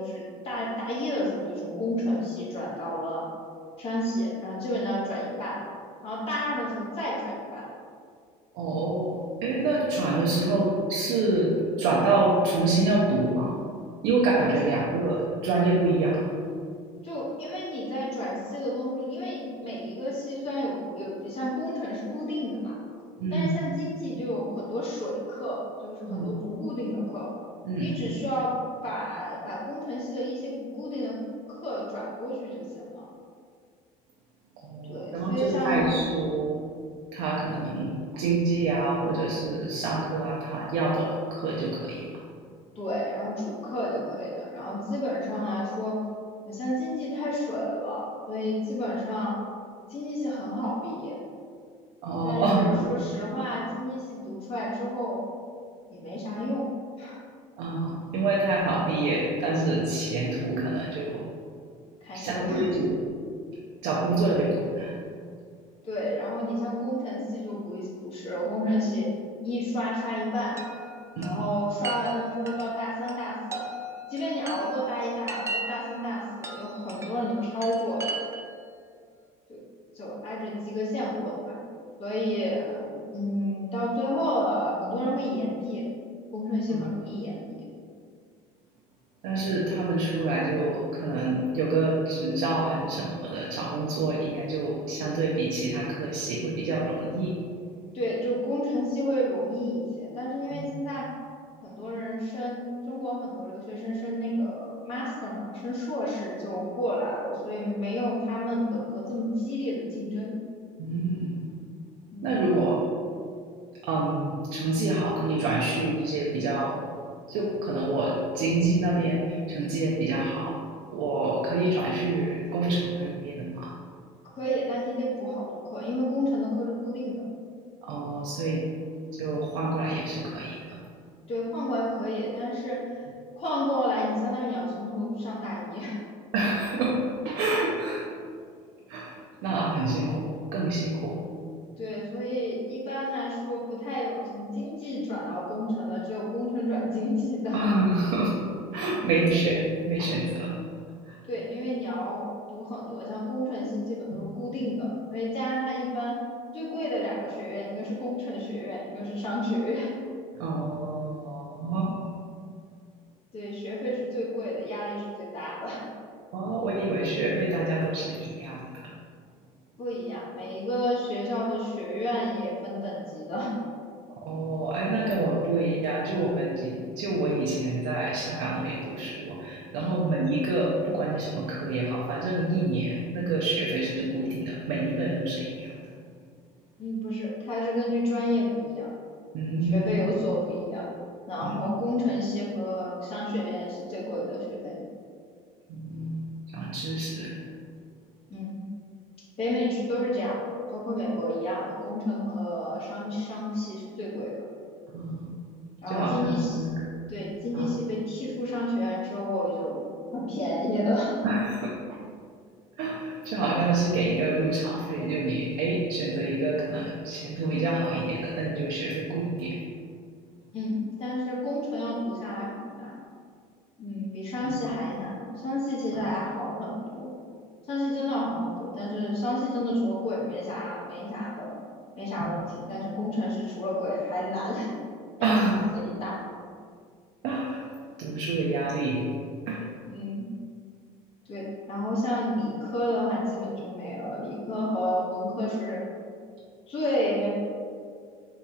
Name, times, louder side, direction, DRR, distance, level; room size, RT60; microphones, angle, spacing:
voice 1, 0.0-3.2 3.8-5.6 6.0-7.7 14.3-14.5 17.0-22.7 23.3-27.3 27.8-28.5 28.8-31.2 31.5-33.0 34.8-35.9 42.7-46.0 46.4-49.3 49.9-51.2 52.2-55.2 55.9-56.7 57.0-57.2 62.0-62.7 65.8-69.1 69.4-70.6 71.1-73.7 74.1-78.2 79.5-79.6 79.9-81.6 82.0-85.8 86.3-87.6 97.9-101.1 101.6-110.4 112.1-112.4 124.4-127.2 131.3-133.1 133.4-136.0 141.8-147.6 151.3-156.2 156.5-159.9 163.3-165.8 169.8-173.6 179.8-179.9 186.8-188.9 189.7-190.9 191.3-194.8 198.3-198.6 199.4-204.4 205.8-206.6 207.1-211.2 220.5-223.0 223.8-227.2 227.6-231.5 232.0-234.7 235.2-236.2 239.9-240.3 241.3-245.8 246.7-247.3, left 1 dB, 45° left, -5 dB, 1.3 m, -30 dB
voice 2, 8.5-13.6 14.0-16.3 23.2-23.5 26.1-26.3 27.6-28.1 34.6-36.6 37.1-42.1 52.0-52.9 57.6-61.3 62.1-63.0 63.8-65.0 71.2-71.5 86.7-86.9 89.2-97.4 100.5-100.7 110.8-111.4 112.2-112.8 113.8-116.9 117.3-120.6 120.9-123.7 127.8-128.7 129.1-130.8 136.3-138.1 138.9-141.2 147.5-148.3 148.7-150.6 151.1-151.2 160.4-162.0 166.3-168.9 174.2-185.9 189.3-190.0 191.4-191.6 195.7-196.2 196.5-197.3 204.9-205.3 205.9-206.9 207.5-207.7 211.2-212.0 212.8-219.6 224.5-224.6 232.2-232.3 235.2-235.7 237.2-237.7 238.0-239.1 239.5-239.6, right 2 dB, 85° right, -4 dB, 0.6 m, -27 dB
Chime, 70.6-78.7, right 3 dB, 20° right, 0.4 m, -38 dB
3.7 x 2.3 x 4.2 m, 2.1 s
cardioid pair, 115°, 14 cm